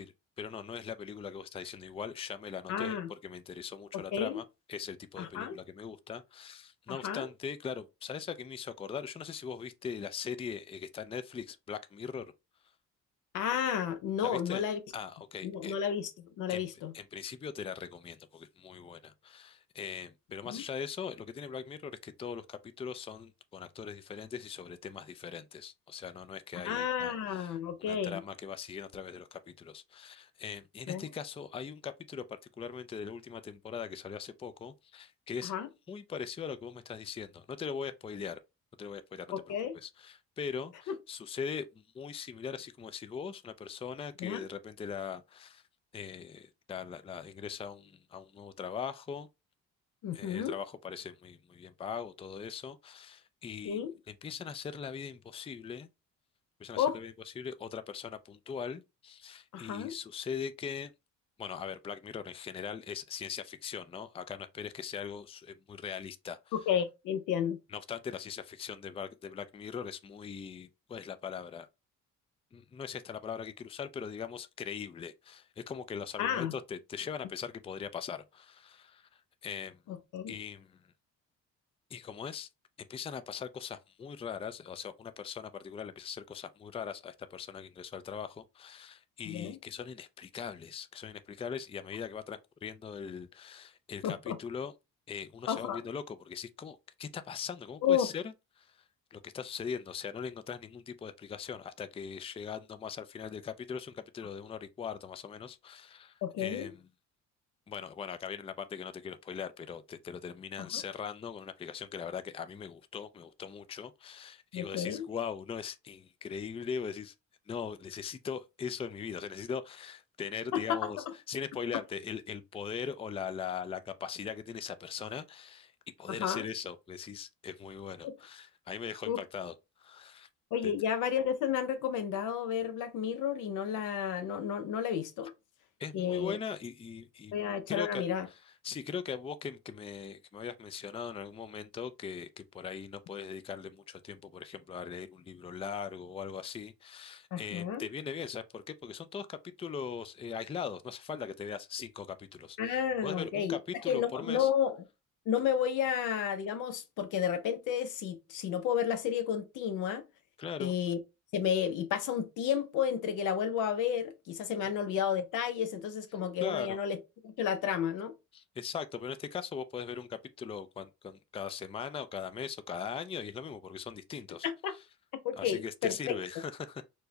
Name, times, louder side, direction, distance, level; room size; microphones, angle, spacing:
voice 1, 0.0-4.4 4.7-12.3 14.2-14.6 14.9-15.7 16.5-16.6 16.9-27.5 27.9-35.5 35.9-38.4 38.8-39.6 39.8-45.6 45.9-49.3 50.1-55.9 56.6-60.9 61.4-66.5 67.7-71.7 72.5-79.8 80.3-80.8 81.9-82.5 82.8-94.7 95.1-98.8 99.1-106.8 107.7-117.1 117.5-125.7 126.0-130.3 130.6-130.7 135.8-137.3 137.7-138.4 138.6-154.5 160.4-160.7 166.4-166.8 168.3-174.5 175.4-176.8, left 7 dB, 20° left, 0.3 m, -41 dB
voice 2, 2.7-3.1 3.9-4.4 5.2-5.6 6.9-7.3 13.3-14.8 15.4-16.1 16.4-16.9 20.5-20.6 26.6-28.2 30.9-31.0 35.4-35.7 39.3-39.8 40.9-41.0 44.2-44.4 50.0-50.6 53.6-53.9 56.8-57.0 59.5-60.0 66.5-67.6 76.2-76.5 79.9-80.4 89.3-89.6 94.0-94.4 95.5-95.8 97.8-98.1 106.2-106.7 110.6-110.7 114.5-115.1 120.5-120.9 126.1-126.4 128.0-128.1 129.1-129.2 130.5-135.3 135.9-136.4 137.3-138.3 147.3-147.9 152.6-153.6 153.9-154.8 155.3-160.0 160.6-161.0 161.3-167.0 167.2-168.1 174.4-174.7 175.1-176.2, left 9 dB, 85° left, 0.6 m, -32 dB
4.5 x 2.1 x 2.8 m
cardioid pair, 90°, 30 cm